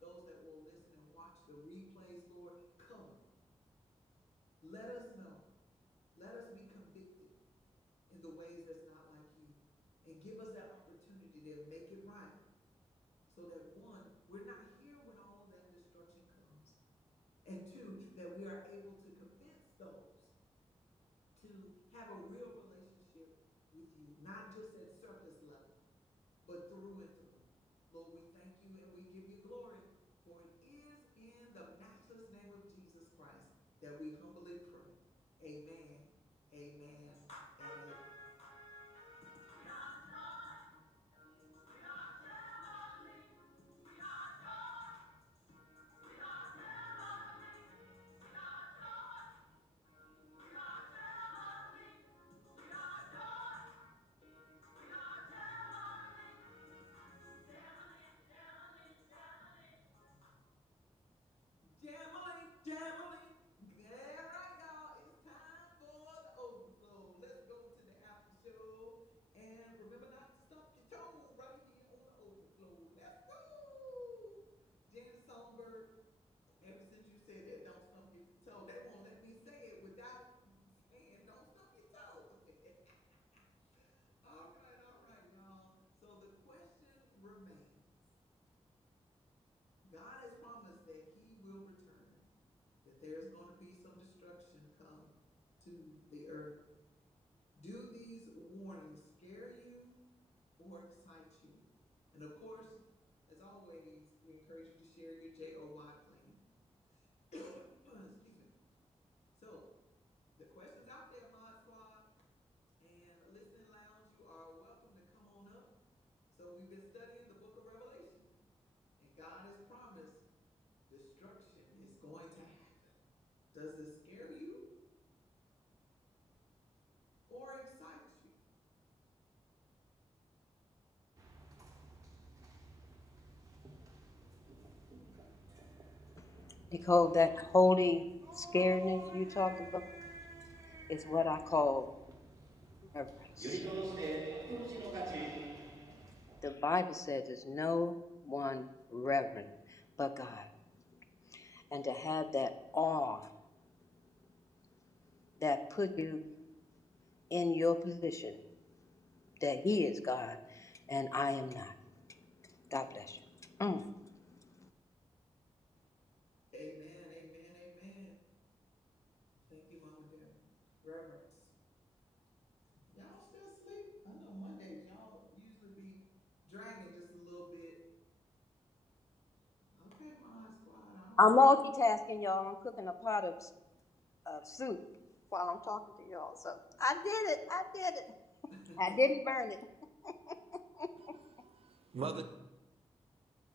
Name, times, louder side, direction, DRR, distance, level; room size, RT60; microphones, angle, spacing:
voice 1, 0.0-3.2 4.6-5.4 6.2-7.3 8.1-9.6 10.0-12.3 13.3-16.7 17.4-20.3 21.4-23.3 23.7-25.6 26.4-27.4 27.9-29.9 30.2-33.5 33.8-34.9 35.4-36.1 36.5-60.5 61.6-63.3 63.6-68.9 69.3-74.5 74.9-75.9 76.6-83.4 83.7-83.9 84.2-85.7 86.0-87.8 89.8-92.2 92.8-95.1 95.6-96.6 97.5-100.0 100.6-101.6 102.1-102.8 103.3-106.4 107.3-108.5 109.4-109.6 110.4-112.0 112.8-115.7 116.4-118.3 119.0-120.1 120.9-122.9 123.5-124.6 127.3-128.3 144.2-144.8 145.7-146.1 165.9-166.0 166.5-168.2 169.5-170.4 170.8-171.5 172.9-176.0 176.4-177.8 179.7-181.3 188.5-189.0 191.1-191.2 192.0-192.3, left 1 dB, 75° left, -1 dB, 1.4 m, -53 dB
sound 1, 131.2-146.5, right 2 dB, 30° right, 0.8 m, -48 dB
voice 2, 136.7-138.1 138.4-139.9 140.9-141.9 142.9-143.1 143.4-143.7 146.4-148.0 148.2-150.5 151.3-153.3 155.4-156.3 157.3-158.4 159.4-161.7 162.7-163.2 163.6-163.9 181.2-183.5 184.3-184.8 185.3-188.0 188.8-189.6 190.0-191.2, left 3 dB, 25° left, 11 dB, 0.4 m, -33 dB
voice 3, 191.0-192.3, right 4 dB, 60° right, 9 dB, 0.5 m, -43 dB
7.8 x 4.1 x 3.8 m, 0.95 s
wide cardioid pair, 130°, 11 cm